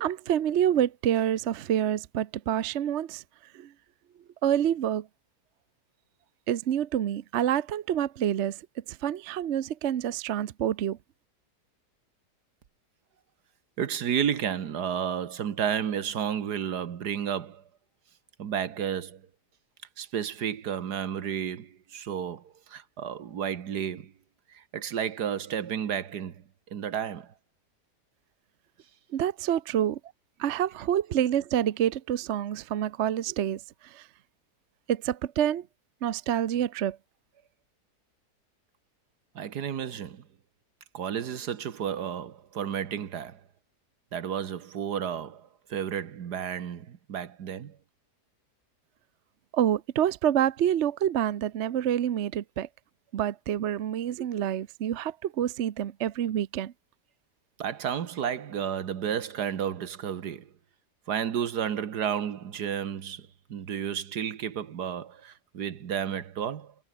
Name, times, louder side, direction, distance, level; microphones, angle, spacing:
voice 1, 0.0-3.2 3.5-3.7 4.4-5.1 6.5-8.6 8.9-11.0 29.1-30.0 30.4-33.6 33.9-34.0 34.9-35.6 36.0-37.0 49.5-52.7 53.1-56.7, right 10 dB, 55° right, 0.9 m, -27 dB
voice 2, 13.8-17.6 18.4-19.2 20.0-24.1 24.5-27.3 29.5-29.6 39.4-40.2 40.9-43.4 44.1-47.8 57.6-60.5 61.1-66.7, right 8 dB, 75° right, 1.8 m, -32 dB
omnidirectional pair, 1.7 m